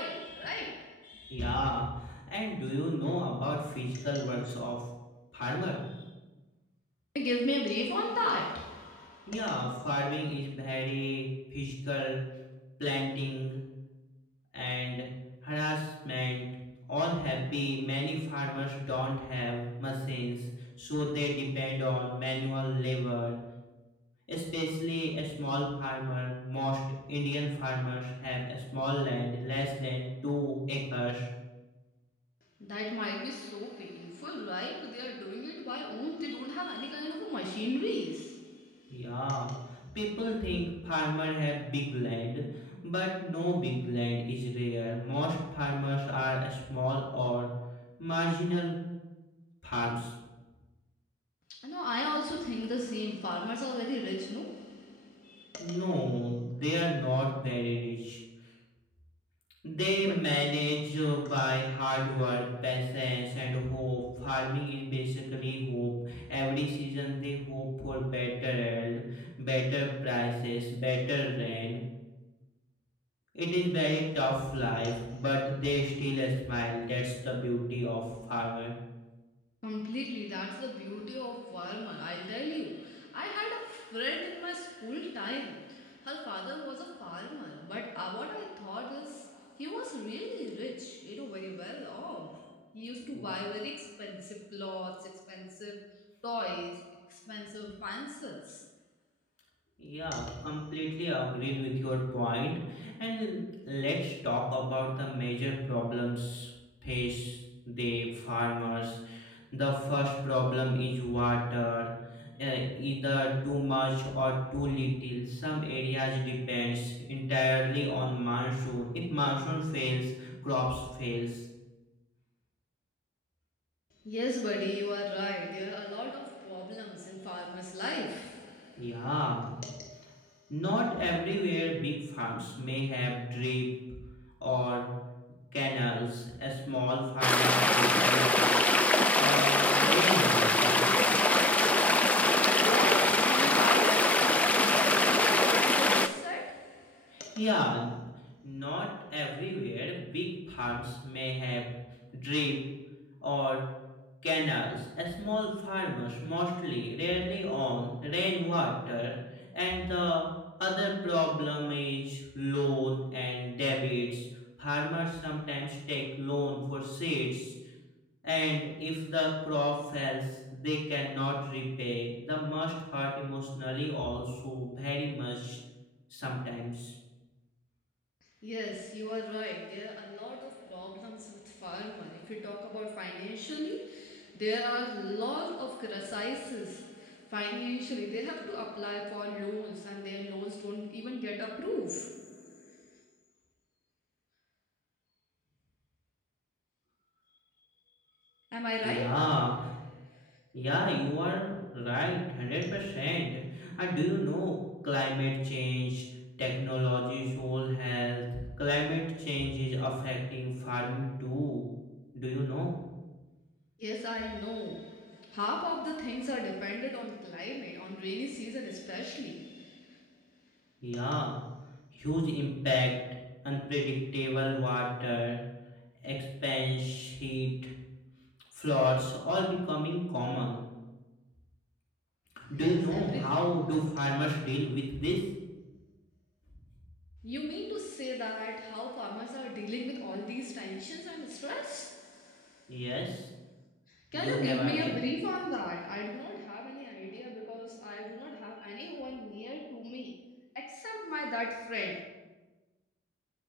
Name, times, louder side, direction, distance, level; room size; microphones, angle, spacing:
voice 1, 0.0-1.4 4.0-4.1 7.1-9.7 32.6-39.0 51.5-55.8 60.0-60.2 74.8-74.9 79.6-95.8 96.2-98.6 100.1-100.3 124.0-129.1 129.8-130.4 142.6-147.5 178.4-192.9 198.5-199.4 200.0-200.3 213.8-220.0 220.9-221.0 232.4-233.3 237.2-242.8 243.9-250.2 250.5-252.0, left 2 dB, 45° left, 1.0 m, -37 dB
voice 2, 1.3-4.8 5.3-6.0 9.3-12.2 12.8-13.6 14.5-15.1 15.4-16.4 16.9-23.4 24.3-26.8 27.1-31.3 38.9-39.5 39.9-47.5 48.0-48.7 49.6-50.1 55.6-58.2 59.6-71.8 73.3-78.7 93.1-93.3 99.8-106.5 106.8-121.4 128.8-129.5 130.5-133.7 134.4-134.9 135.5-138.4 139.2-140.9 147.1-148.0 148.4-151.7 152.1-152.6 153.2-153.6 154.2-160.3 160.6-164.3 164.6-167.7 168.2-175.6 176.1-176.9 198.8-199.8 200.5-204.5 204.8-206.0 206.4-211.7 212.1-212.8 220.8-221.4 221.9-222.9 223.4-225.4 226.0-227.7 228.5-230.6 232.4-235.2 242.7-243.3 244.2-244.9, left 1 dB, 85° left, 2.7 m, -32 dB
sound 1, 137.2-146.1, left 2 dB, 10° left, 0.3 m, -24 dB
18.0 x 7.2 x 2.7 m
head